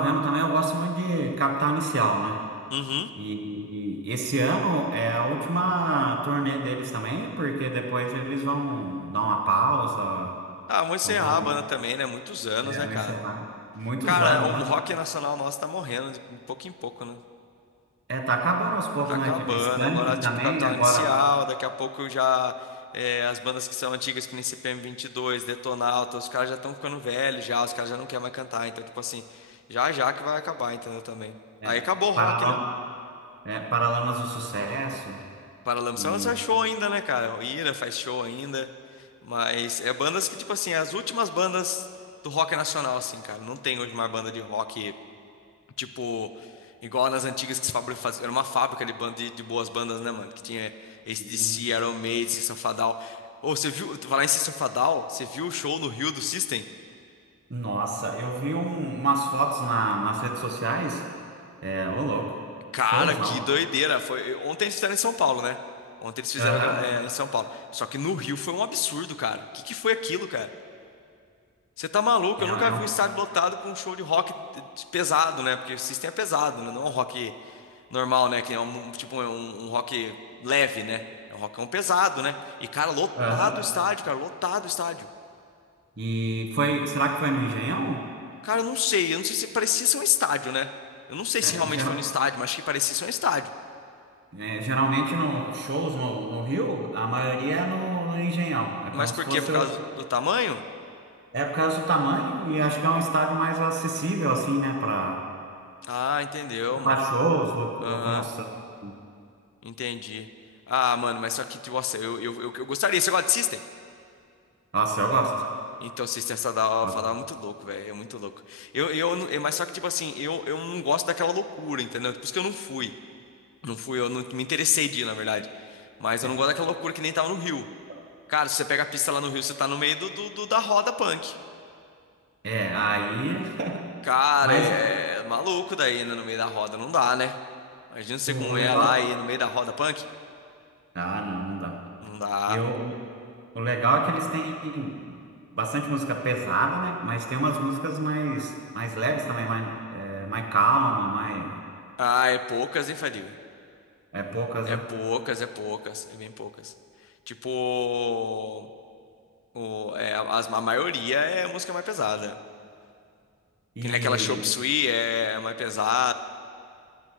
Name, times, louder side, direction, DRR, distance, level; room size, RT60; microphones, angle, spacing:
voice 1, 0.0-2.4 3.2-10.4 11.0-11.5 12.6-13.4 13.7-14.6 18.1-21.1 31.6-31.8 32.2-32.6 33.4-35.2 36.0-36.3 51.2-51.5 57.5-61.0 61.6-62.3 62.9-63.4 66.4-66.8 72.4-72.8 83.2-83.5 86.0-88.0 91.4-91.9 94.3-99.8 101.3-105.3 106.8-108.5 108.8-109.0 114.7-115.4 116.8-116.9 126.2-126.3 132.4-133.9 134.4-134.7 138.3-139.0 140.9-141.8 142.5-143.0 143.5-145.2 145.5-151.5 154.1-154.8 163.8-164.4, right 2 dB, 50° right, 4 dB, 0.9 m, -26 dB
voice 2, 2.7-3.1 10.7-13.2 14.0-17.2 19.1-20.2 20.4-22.5 22.9-29.2 29.7-31.3 31.6-32.6 35.7-38.7 39.2-41.9 42.2-44.9 45.8-46.3 46.8-56.6 62.7-65.6 66.0-70.5 71.8-74.2 74.5-77.3 77.9-81.0 81.3-82.4 82.7-85.1 88.4-90.7 91.1-93.5 98.9-100.6 105.9-107.0 107.8-108.3 109.6-110.3 110.7-113.6 115.8-122.9 123.6-125.5 125.7-127.7 128.3-131.4 134.0-137.4 137.9-140.0 142.0-142.6 152.0-153.3 154.7-156.7 157.3-158.7 159.5-162.4 163.8-166.1, left 7 dB, 75° left, 13 dB, 0.4 m, -27 dB
15.5 x 8.1 x 4.7 m, 2.3 s
head